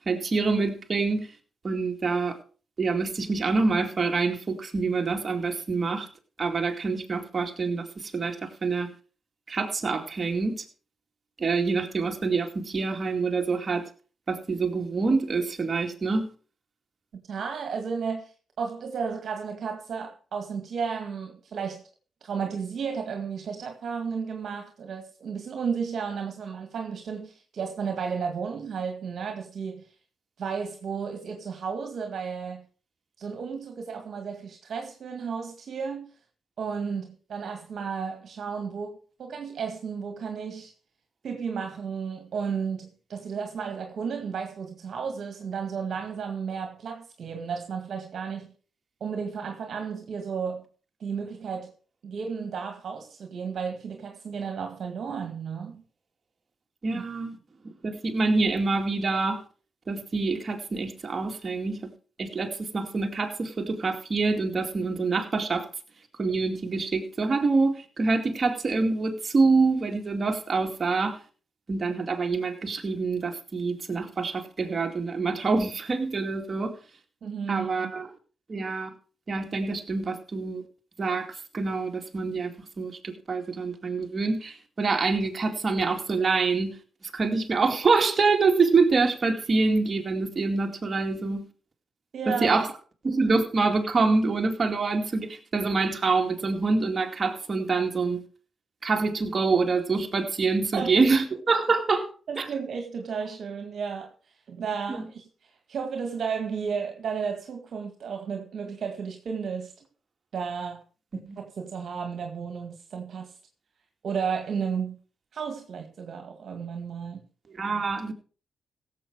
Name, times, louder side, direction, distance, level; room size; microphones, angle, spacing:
voice 1, 0.1-1.3 1.6-2.4 2.8-6.1 6.4-8.9 9.5-10.6 11.4-13.9 14.3-16.3 56.8-57.3 57.8-59.4 59.9-61.9 62.2-65.7 66.2-71.2 71.7-76.8 77.5-78.1 78.5-78.9 79.3-80.6 81.0-86.8 87.0-91.4 92.3-92.7 93.0-98.2 98.8-102.1 102.4-102.5 104.9-105.0 111.3-111.4 117.6-118.1, right 4 dB, 45° right, 2.4 m, -26 dB
voice 2, 17.3-18.3 18.6-21.8 22.2-29.8 30.4-32.6 33.2-36.1 36.6-40.7 41.2-48.5 49.0-50.6 51.0-51.7 52.0-55.8 56.9-57.0 77.2-77.9 92.1-92.6 100.7-100.9 102.3-104.1 104.5-109.7 110.3-110.8 111.1-113.3 114.0-115.0 115.3-117.2, right 6 dB, 65° right, 1.9 m, -33 dB
16.0 x 7.6 x 4.7 m
supercardioid pair, 55°, 0 cm